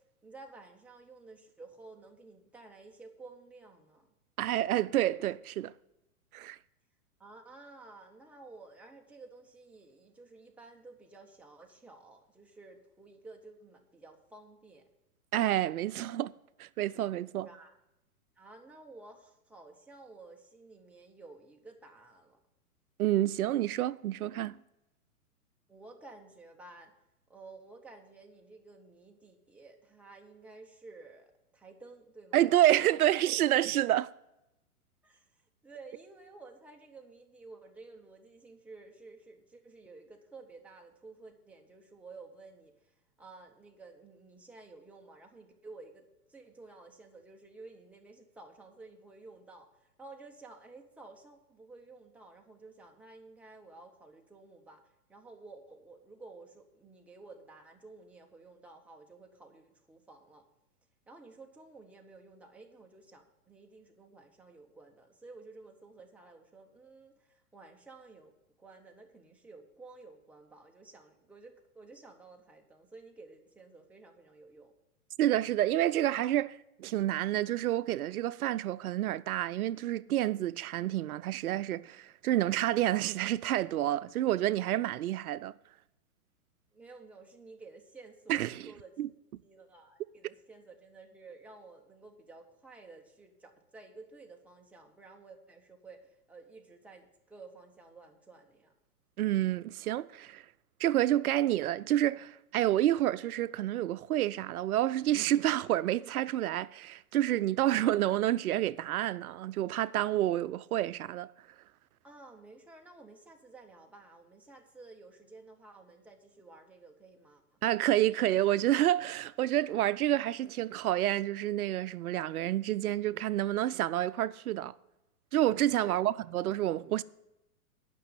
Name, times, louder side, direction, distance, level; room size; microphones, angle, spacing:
voice 1, 0.2-4.1 7.2-14.9 17.4-17.8 18.4-22.4 25.7-26.9 27.3-32.4 35.0-35.3 35.6-42.9 43.2-54.8 55.1-60.4 61.1-68.3 68.6-74.7 86.7-88.9 89.4-98.7 112.0-117.6 125.8-126.1, right 3 dB, 5° right, 0.7 m, -53 dB
voice 2, 4.4-5.7 6.3-6.6 15.3-16.3 16.6-17.5 23.0-24.6 32.3-34.1 75.2-76.5 76.8-85.5 88.3-88.6 89.0-89.1 99.2-100.4 100.8-111.3 117.6-124.7 125.3-127.0, right 13 dB, 70° right, 0.5 m, -29 dB
9.2 x 6.1 x 8.2 m
hypercardioid pair, 130°, 45 cm